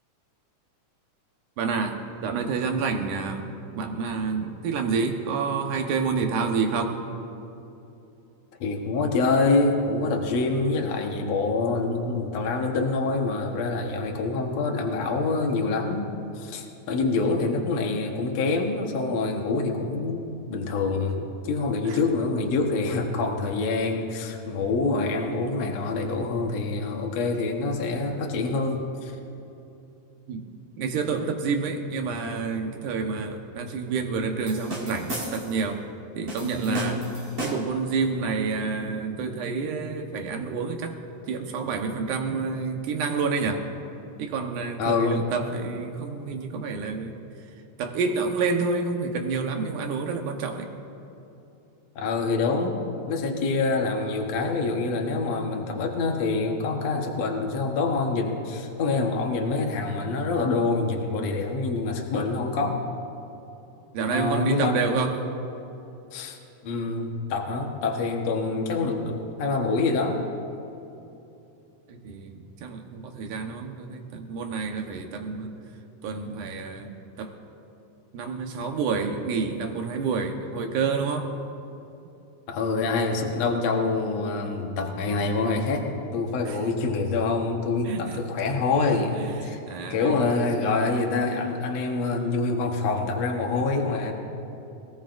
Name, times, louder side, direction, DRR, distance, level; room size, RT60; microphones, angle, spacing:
voice 1, 1.6-3.4 3.8-7.0 21.8-22.0 30.3-30.4 30.8-35.8 36.1-37.0 37.4-41.0 41.3-43.7 44.2-47.1 47.8-50.7 63.9-65.2 71.9-75.5 76.0-76.9 77.2-77.3 78.1-81.3 86.5-86.6 87.8-88.2 89.2-89.3 89.7-90.1, right 4 dB, 80° right, 4 dB, 2.7 m, -28 dB
voice 2, 8.6-16.1 16.4-29.1 36.7-37.0 44.8-45.2 52.0-62.8 64.1-64.8 66.1-66.4 66.6-70.3 82.5-89.6 89.9-94.1, left 3 dB, 60° left, 2 dB, 2.3 m, -26 dB
sound 1, 34.5-35.6 36.3-37.8, equal, 25° right, 2.3 m, -34 dB
26.0 x 17.0 x 2.6 m, 2.9 s
omnidirectional pair, 3.6 m